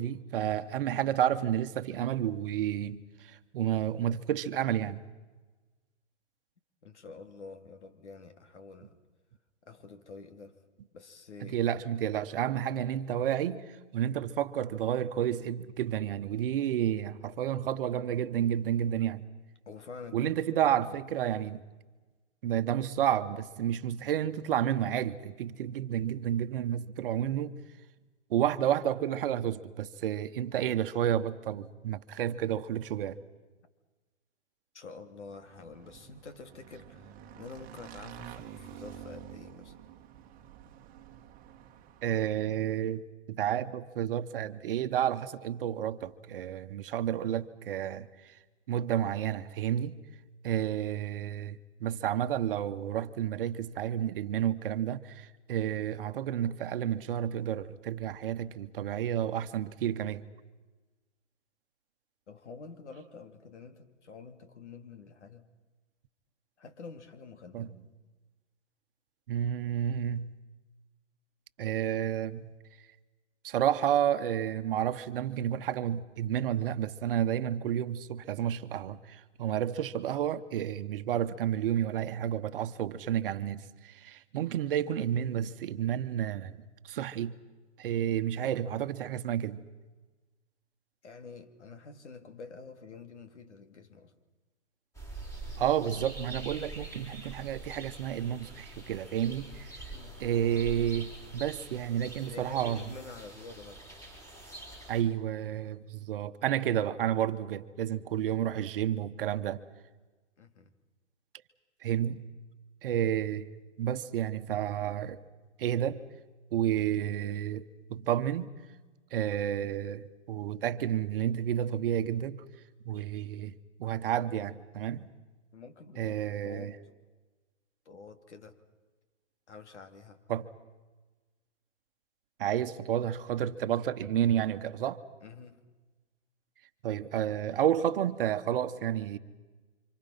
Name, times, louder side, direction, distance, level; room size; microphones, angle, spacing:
voice 1, 0.0-5.0 11.4-13.6 13.9-19.3 20.1-21.6 22.4-27.5 28.3-33.2 42.0-48.3 48.7-50.0 50.4-60.2 67.5-67.7 69.3-70.3 71.6-72.5 73.4-86.5 86.8-87.4 87.8-89.6 95.6-99.7 100.2-102.8 104.9-109.6 111.8-112.2 112.8-113.5 113.8-115.2 115.6-116.0 116.5-118.5 119.1-122.4 122.8-123.5 123.8-125.1 126.0-126.7 130.3-130.5 132.4-135.0 136.8-139.2, right 10 dB, 50° right, 1.3 m, -31 dB
voice 2, 6.8-9.0 9.6-10.6 10.9-11.6 19.7-20.3 20.9-21.0 34.7-39.8 62.3-65.4 66.6-67.8 91.0-94.1 99.9-100.2 102.2-103.9 110.4-110.7 125.5-126.8 127.8-128.6 129.5-130.2 135.2-135.6, left 4 dB, 70° left, 3.1 m, -48 dB
Motorcycle / Engine, 35.3-42.7, right 9 dB, 25° right, 1.7 m, -49 dB
sound 1, 94.9-105.0, right 2 dB, 10° left, 7.2 m, -45 dB
29.5 x 26.0 x 5.8 m
hypercardioid pair, 135°, 35 cm